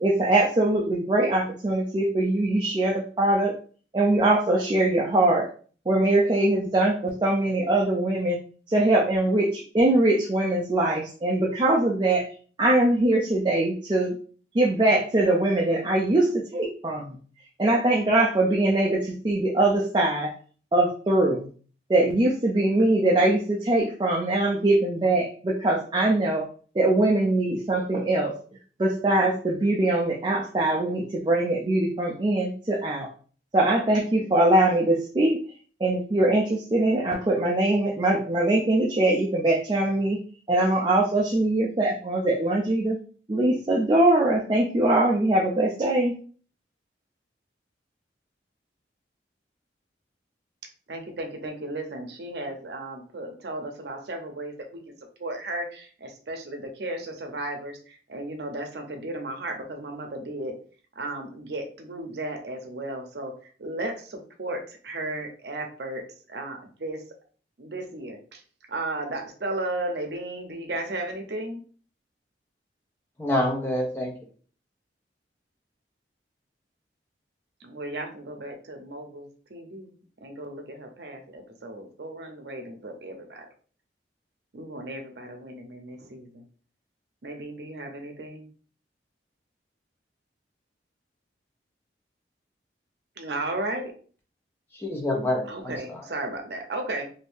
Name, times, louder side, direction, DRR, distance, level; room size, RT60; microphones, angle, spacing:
voice 1, 0.0-3.5 3.9-5.5 5.9-8.4 8.7-12.2 12.6-14.2 14.5-17.2 17.6-20.3 20.7-21.5 21.9-26.4 26.8-28.3 28.8-33.1 33.5-35.4 35.8-40.2 40.5-43.0 43.3-46.1, right 2 dB, 25° right, -1 dB, 0.4 m, -22 dB
voice 2, 50.9-54.8 55.2-60.6 61.0-63.3 63.6-66.0 66.3-67.0 67.6-68.4 68.7-71.6 77.6-79.9 80.2-83.5 84.5-86.4 87.2-88.5 93.2-93.9 95.5-97.0, right 2 dB, 65° right, 4 dB, 0.6 m, -35 dB
voice 3, 73.2-74.1 94.7-96.0, left 1 dB, 10° left, -2 dB, 0.7 m, -27 dB
2.6 x 2.6 x 3.5 m, 0.42 s
head